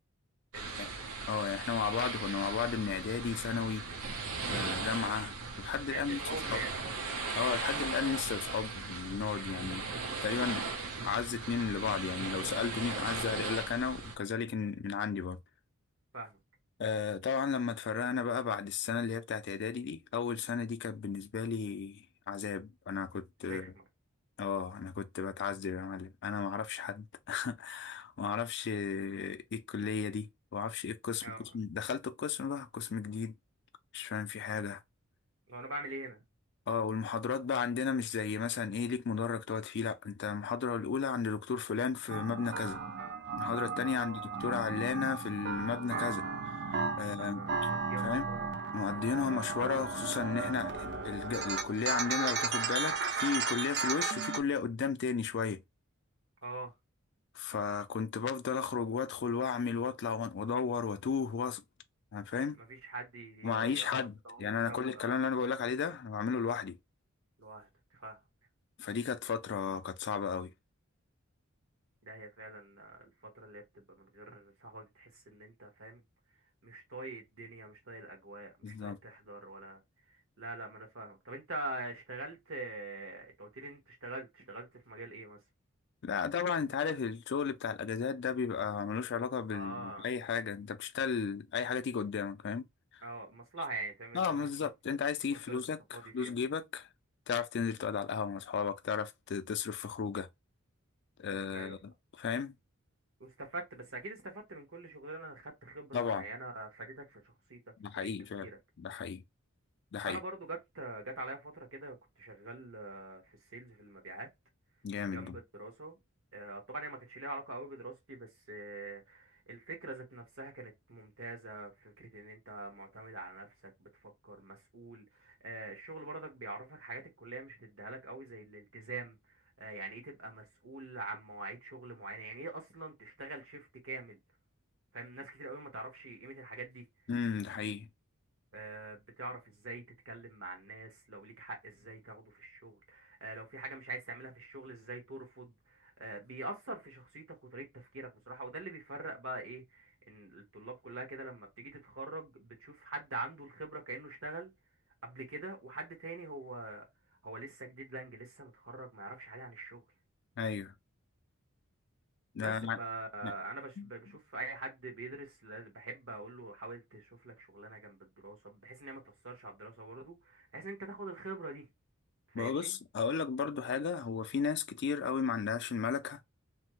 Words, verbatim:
اه احنا مع بعض، كنا مع بعض من اعدادي ثانوي آه، جامعة، لحد الآن لسه صحاب. اه لحد الآن لسه صحاب، بنقعد يعني تقريبا أعز اتنين لبعض. يعني لو سألت مين أعز هيقول لك أنا، وكذلك من عندي برضه. فاهمك. آه طبعا لما اتفرقنا بقى بعد السنة اللي هي بتاعت إعدادي دي، أول سنة دي كانت بالنسبة لي عذاب. أنا كنت رخمة. اه أنا كنت بتعذب يا معلم، أنا معرفش حد معرفش ايه الكلية دي، معرفش ايه القسم. اه. قسم دخلت القسم بقى، قسم جديد مش فاهم فيه حاجة. لو انا بعمل ايه هنا؟ اه والمحاضرات بقى عندنا مش زي مثلا ايه ليك مدرج تقعد فيه، لا انت المحاضرة الأولى عند دكتور فلان في مبنى كذا، المحاضرة التانية عند دكتورة علانة في المبنى كذا. آه مقضيها فاهم. مشوار. مقضيينها مشورة، خصوصا إن إحنا الج... الكلية عندنا لو تاخد بالك في كلية في الوش وفي كلية قدام تاني شوية. اه. فكنت بفضل أخرج وأدخل وأعمل وأطلع وأدور وأتوه وأص... أنا فاهم. مفيش حد معيش يقف حد، يعني أنا كل الكلام اللي جنبك. أنا بقولك عليه ده أنا بعمله لوحدي. لوحدك، فاهم. فدي كانت فترة كانت صعبة أوي. ده هي فعلا الفترة اللي هي بتبقى من غير صحابك، بتحس ان انت فاهم، مش طايق الدنيا، مش طايق الاجواء، مش طايق بالظبط. تحضر ولا. لا لا، ما انا فاهم. طب انت اشتغلت، انت قلت لي انت اشتغلت اشتغلت في مجال ايه مثلا؟ لا طبعا انت عارف الشغل بتاع الاجازات ده بيبقى ملوش علاقة بال- اه. بأي حاجة، انت بتشتغل اي حاجة تيجي قدامك، فاهم. اه، مصلحة يعني، تعمل اه منها فلوس. بالظبط، انت عايز تجيب وانت فلوسك فاضي فلوس فيها. جيبك، تعرف تنزل تقعد على القهوة مع اصحابك، تعرف ت- تصرف في خروجه. ايوه. آه فاهم. واستفدت، بس اكيد استفدت من كل شغلانه، خدت خبره طبعا معينه فادتك في شخصيتك، ده في حقيقي فعلا، تفكيرك. ده حقيقي، ده انا حقيقي. برضو جت جت عليا فتره كده، كنت شغال آه، في السيلز في المبيعات جامد جنب ده. الدراسه. آه، طبعا هي ما كانتش ليها علاقه قوي بدراستي، بس آه، الفكره ذات نفسها كانت ممتازه. فكره ان انت معتمد على نفسك، بتفكر مسؤول. آه، الشغل برضك بيعرفك حاجات الكليه مش هتديها لك قوي، زي الالتزام. آه، يعني ايه تبقى مسؤول عن مواعيد شغل معينه، يعني ايه اصلا تشتغل شيفت كامل. فاهم، ناس كتير قوي ما تعرفش قيمة الحاجات دي. امم ده حقيقي. آه، بتعرف ازاي تتكلم مع الناس، لو ليك حق ازاي تاخده في الشغل. آه، لو في حاجة مش عايز تعملها في الشغل ازاي ترفض. آه، بيأثر في شخصيتك وطريقة تفكيرك بصراحة، وده اللي بيفرق بقى ايه، ان الطلاب كلها كده لما بتيجي تتخرج بتشوف حد عنده الخبرة كأنه اشتغل قبل كده، وحد تاني هو هو لسه جديد لانج، لسه متخرج ما يعرفش حاجة عن الشغل. ايوه ده بس مع... مع- فانا بش- بشوف اي حد بيدرس، لازم بحب اقول له حاول تشوف لك شغلانه جنب الدراسه، بحيث ان هي ما تاثرش على الدراسه برضه، بحيث ان انت تاخد الخبره دي. بقى فاهمني. بص اقول لك برضو حاجة، هو في ناس كتير قوي ما عندهاش الملكة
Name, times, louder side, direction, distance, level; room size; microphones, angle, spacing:
sound 1, 0.5-14.2, right 4 dB, 90° right, 0.9 m, -38 dB
voice 1, 1.3-3.8 4.5-6.2 6.5-6.6 7.3-10.6 11.0-15.4 16.8-23.7 24.4-33.3 33.9-34.8 36.7-42.8 43.4-47.4 48.0-48.3 48.7-55.6 57.3-61.6 62.1-62.6 63.4-66.8 68.8-70.5 78.6-79.0 86.0-92.7 92.9-93.0 94.1-96.9 97.3-100.3 101.2-101.9 102.2-102.5 105.9-106.3 107.8-108.5 108.8-109.2 109.9-110.2 114.8-115.4 137.1-137.9 160.4-160.7 162.3-162.8 163.2-163.3 163.8-163.9 172.3-176.2, left 6 dB, 55° left, 0.4 m, -34 dB
voice 2, 5.9-6.7 16.1-16.4 23.4-23.8 31.2-31.4 35.5-36.2 43.9-44.3 47.0-48.5 56.4-56.7 62.6-65.2 67.4-68.2 72.0-76.0 76.6-79.8 80.1-85.4 89.5-90.1 93.0-95.0 95.3-96.3 101.3-101.8 103.2-107.6 108.0-108.1 108.4-108.6 110.0-114.3 115.1-116.0 116.3-134.2 134.9-136.8 138.5-154.5 155.0-156.9 157.2-159.8 162.4-171.7 172.3-172.8, right 2 dB, 75° right, 1.4 m, -44 dB
sound 2, 42.1-54.4, right 5 dB, 50° right, 0.5 m, -35 dB
3.2 x 2.0 x 3.0 m
head